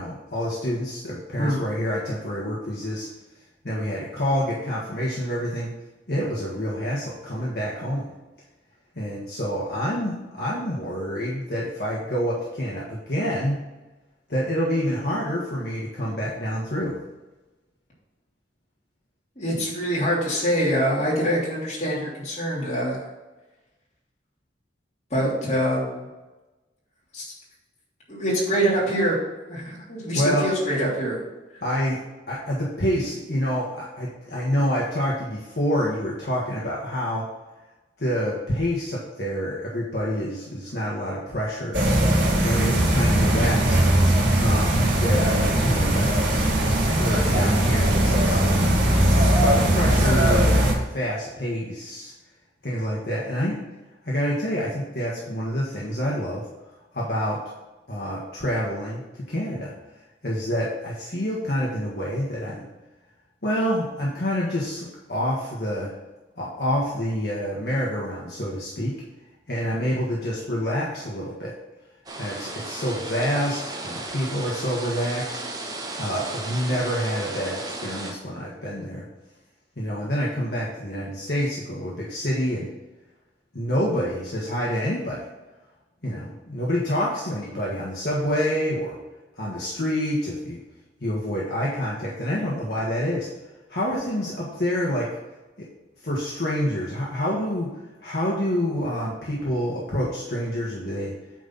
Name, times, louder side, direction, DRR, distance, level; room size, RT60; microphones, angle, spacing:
voice 1, 0.0-3.1 3.6-5.7 6.1-8.0 8.9-13.6 14.3-17.0 30.1-30.5 31.6-32.0 32.3-37.2 38.0-41.8 42.4-43.8 44.4-46.1 46.9-48.6 49.3-50.5 50.9-52.1 52.6-53.6 54.0-56.4 56.9-57.4 57.9-59.0 59.3-59.7 60.2-62.7 63.4-65.9 66.4-68.9 69.5-71.5 72.2-75.4 76.0-79.0 79.8-82.7 83.5-85.2 86.0-89.0 89.4-90.6 91.0-93.3 93.7-95.1 95.6-95.7 96.0-97.7 98.0-101.1, equal, 65° left, -5 dB, 1.5 m, -27 dB
voice 2, 19.4-23.0 25.1-26.1 27.1-27.3 28.1-29.2 29.5-31.2, equal, 40° left, -6 dB, 3.0 m, -24 dB
sound 1, 41.7-50.7, right 1 dB, 90° right, 2.3 m, -20 dB
sound 2, 72.1-78.1, right 2 dB, 20° right, 1.1 m, -35 dB
9.2 x 4.0 x 5.8 m, 1.1 s
head